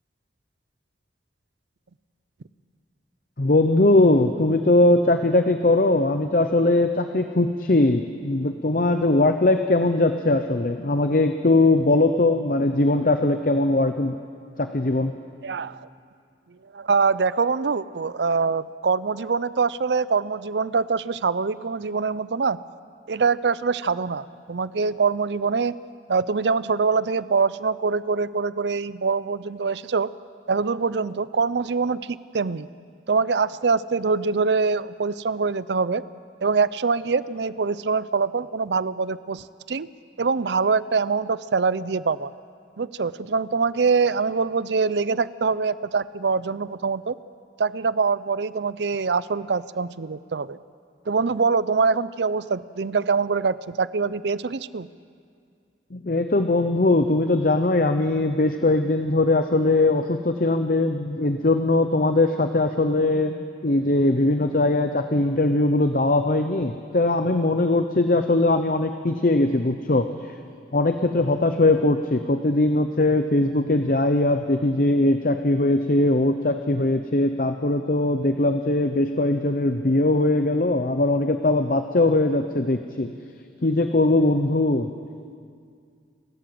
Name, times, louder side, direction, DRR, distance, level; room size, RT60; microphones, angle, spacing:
voice 1, 3.4-14.2 14.6-15.1 55.9-70.3 70.7-83.1 83.6-84.9, left 2 dB, 50° left, 7 dB, 0.8 m, -21 dB
voice 2, 15.4-15.9 16.7-22.6 23.1-25.7 26.1-30.1 30.5-32.7 33.1-36.0 36.4-39.9 40.2-42.3 42.8-47.2 47.6-50.6 51.1-54.9, right 4 dB, 80° right, 17 dB, 0.6 m, -24 dB
28.5 x 13.0 x 7.7 m, 2.3 s
head